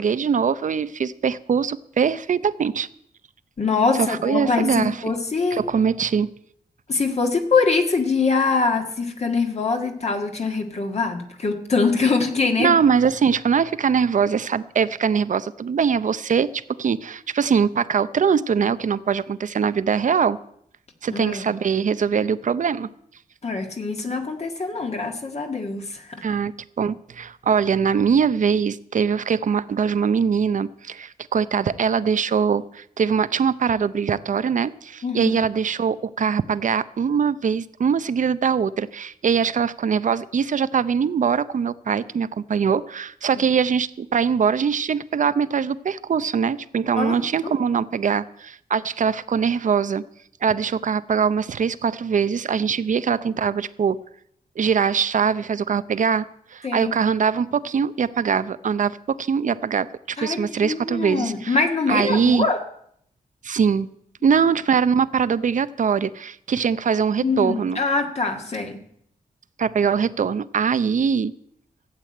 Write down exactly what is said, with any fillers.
Peguei de novo e fiz o percurso perfeitamente. Só Nossa, foi não, essa mas se gafe que eu fosse, cometi. se fosse por isso de ah, se fica nervosa e tal, eu tinha reprovado, porque o tanto que eu fiquei Não, nervosa. mas assim, tipo, não é ficar nervosa, é, sab- é ficar nervosa, tudo bem, é você, tipo, que, tipo assim, empacar o trânsito, né? O que não pode acontecer na vida real. Você tem que saber resolver ali o problema. Assim, isso não aconteceu não, graças a Deus. Ah, que bom. Olha, na minha vez, teve, eu fiquei com uma dó de uma menina, que coitada, ela deixou, teve uma, tinha uma parada obrigatória, né? E aí ela Uhum. deixou o carro apagar uma vez, uma seguida da outra. E aí acho que ela ficou nervosa. Isso eu já tava indo embora com meu pai, que me acompanhou. Só que aí a gente, pra ir embora, a gente tinha que pegar a metade do percurso, né? Tipo, então não tinha como não pegar. Acho que ela ficou nervosa. Ela deixou o carro apagar umas três, quatro vezes. A gente via que ela tentava, tipo, girar a chave, fazer o carro pegar. Aí o Sim. carro andava um pouquinho e apagava. Andava um pouquinho e apagava. Tipo, isso umas três, quatro vezes. Tadinha. Mas no meio da Aí, rua? sim. Não, tipo, era numa parada obrigatória, que tinha que fazer um Hum. retorno, Ah, tá, sei. pra pegar o retorno. Aí,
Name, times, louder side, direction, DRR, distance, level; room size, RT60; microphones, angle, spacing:
voice 1, 0.0-2.9 3.9-5.0 5.5-6.3 12.6-20.4 21.0-22.9 26.2-26.5 26.8-50.0 50.4-54.0 54.6-56.2 56.5-61.6 61.9-62.5 63.4-63.9 64.2-67.8 69.6-71.3, right 6 dB, 55° right, 15 dB, 0.7 m, -22 dB
voice 2, 3.6-5.6 6.9-12.8 21.1-21.5 23.4-26.2 35.0-35.4 47.0-47.1 47.4-47.5 56.6-56.9 60.2-62.6 67.2-68.8, left 4 dB, 45° left, 3 dB, 1.8 m, -23 dB
15.0 x 8.3 x 8.6 m, 0.70 s
wide cardioid pair, 120°, 15 cm